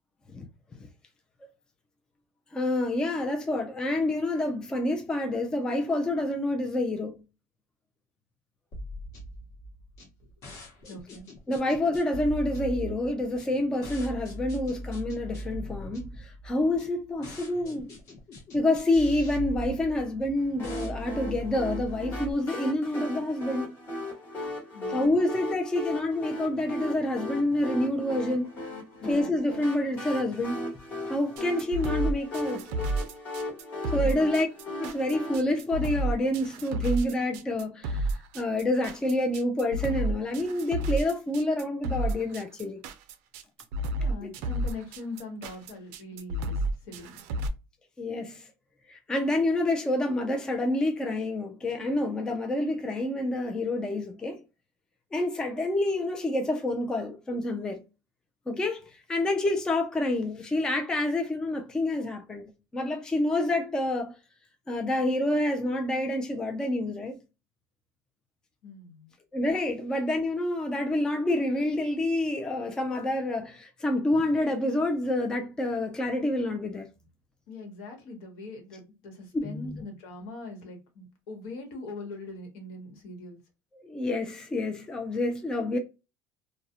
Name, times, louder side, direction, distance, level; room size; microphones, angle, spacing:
voice 1, 2.5-7.2 11.5-17.9 18.5-23.7 24.9-28.5 29.1-30.7 31.1-32.6 33.9-34.5 34.8-38.1 38.3-42.8 48.0-48.5 48.9-54.4 55.1-57.8 58.5-64.1 64.7-67.2 69.3-76.9 79.3-79.8 83.8-85.8, left 1 dB, 10° left, 0.3 m, -28 dB
sound 1, 8.7-22.3, right 1 dB, 45° left, 0.9 m, -40 dB
voice 2, 10.2-11.3 24.7-25.2 29.0-29.3 33.9-34.3 43.8-47.2 68.6-69.1 77.5-83.4, left 2 dB, 75° left, 1.1 m, -42 dB
sound 2, 20.6-35.4, left 1 dB, 30° left, 1.1 m, -37 dB
sound 3, 31.4-47.5, right 1 dB, 80° right, 0.4 m, -31 dB
2.3 x 2.0 x 2.7 m
cardioid pair, 155°, 7 cm